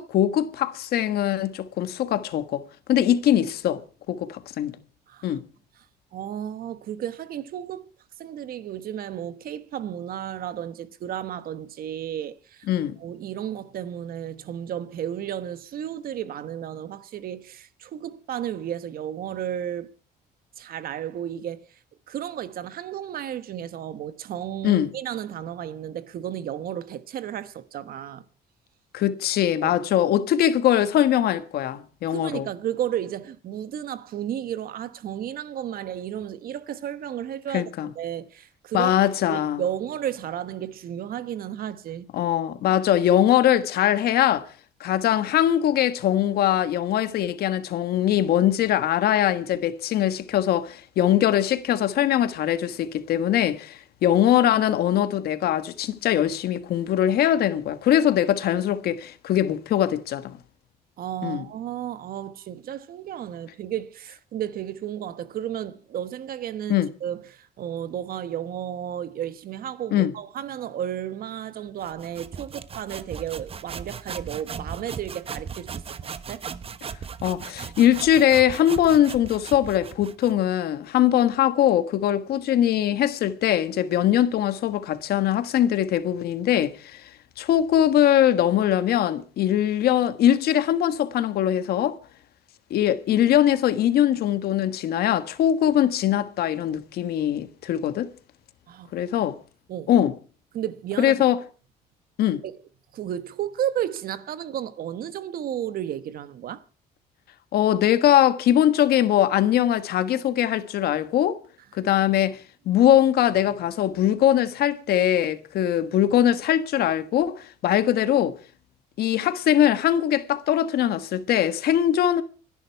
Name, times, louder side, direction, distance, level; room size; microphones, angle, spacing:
voice 1, 0.0-3.8 4.1-4.7 5.2-5.4 12.7-13.0 24.6-24.9 28.9-32.5 37.5-37.9 38.7-39.6 42.1-44.5 44.8-60.4 61.2-61.5 66.7-66.9 69.9-70.1 77.2-87.0 87.4-92.0 92.7-98.1 98.9-99.4 99.9-100.1 101.0-101.4 102.2-102.4 107.5-111.4 111.7-118.3 119.0-122.2, left 11 dB, 70° left, 1.5 m, -21 dB
voice 2, 5.1-5.4 5.8-5.9 6.1-7.9 8.2-12.7 13.0-19.9 20.6-21.8 22.1-28.2 29.6-29.7 32.1-38.9 39.2-42.1 61.0-76.5 98.7-98.9 99.7-99.9 100.5-101.1 102.4-102.5 102.9-106.6 111.8-111.9, right 10 dB, 60° right, 1.2 m, -33 dB
sound 1, 71.8-80.4, right 6 dB, 35° right, 1.0 m, -37 dB
25.5 x 10.5 x 4.6 m
cardioid pair, 110°, 17 cm